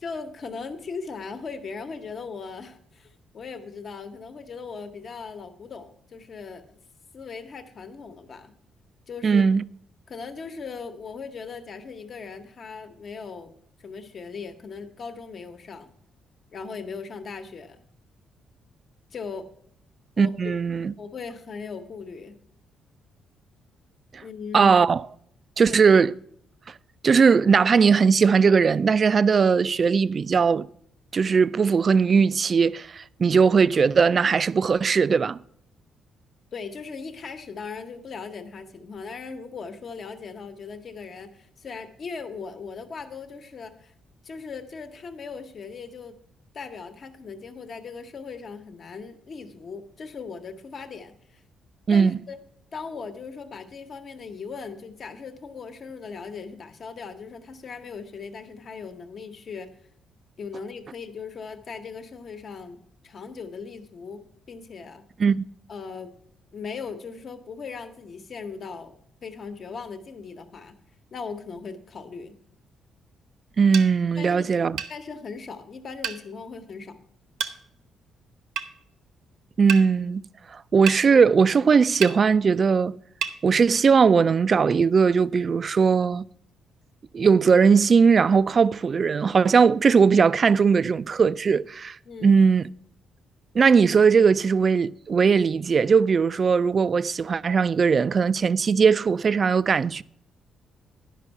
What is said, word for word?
就可能听起来会别人会觉得我，我也不知道，可能会觉得我比较老古董，就是思维太传统了吧。就是嗯可能就是我会觉得，假设一个人他没有什么学历，可能高中没有上，然后也没有上大学，就我会嗯，我会很有顾虑。嗯，哦，就是就是哪怕你很喜欢这个人，但是他的学历比较就是不符合你预期，你就会觉得那还是不合适，对吧？对，就是一开始当然就不了解他情况，但是如果说了解到，我觉得这个人虽然因为我我的挂钩就是就是就是他没有学历，就代表他可能今后在这个社会上很难立足，这是我的出发点。但是嗯当我就是说把这一方面的疑问，就假设通过深入的了解去打消掉，就是说他虽然没有学历，但是他有能力去，有能力可以就是说在这个社会上长久的立足，并且嗯呃没有就是说不会让自己陷入到非常绝望的境地的话，那我可能会考虑，嗯，但是了解了。但是很少，一般这种情况会很少。嗯，我是我是会喜欢，觉得我是希望我能找一个，就比如说有责任心，然后靠谱的人，好像这是我比较看重的这种特质。嗯嗯，那你说的这个，其实我也我也理解。就比如说，如果我喜欢上一个人，可能前期接触非常有感觉。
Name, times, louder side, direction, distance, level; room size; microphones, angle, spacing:
voice 1, 0.0-6.8 7.1-8.5 9.1-9.4 10.1-13.5 13.8-15.9 16.5-17.8 19.1-19.5 20.2-20.5 21.0-22.4 24.2-24.7 25.7-25.8 36.5-43.9 44.2-46.1 46.5-51.4 51.9-52.4 52.7-59.7 60.4-65.0 65.7-66.1 66.5-68.9 69.2-70.8 71.1-72.4 74.2-74.5 74.9-77.0 92.1-92.4, left 5 dB, 50° left, 1.1 m, -38 dB
voice 2, 9.2-9.6 20.2-20.9 24.5-25.0 25.6-26.1 27.0-30.7 31.1-35.4 51.9-52.2 65.2-65.4 73.6-74.8 79.6-80.2 80.5-82.9 83.4-86.2 87.1-92.0 92.2-92.6 93.5-100.0, right 5 dB, 40° right, 0.3 m, -19 dB
sound 1, 73.7-73.9 74.8-74.9 76.0-76.2 77.4-77.6 78.6-78.7 79.7-79.9 80.9-81.0 82.0-82.2 83.2-83.4, right 7 dB, 80° right, 0.9 m, -29 dB
11.0 x 5.4 x 7.0 m
cardioid pair, 90°, 0 cm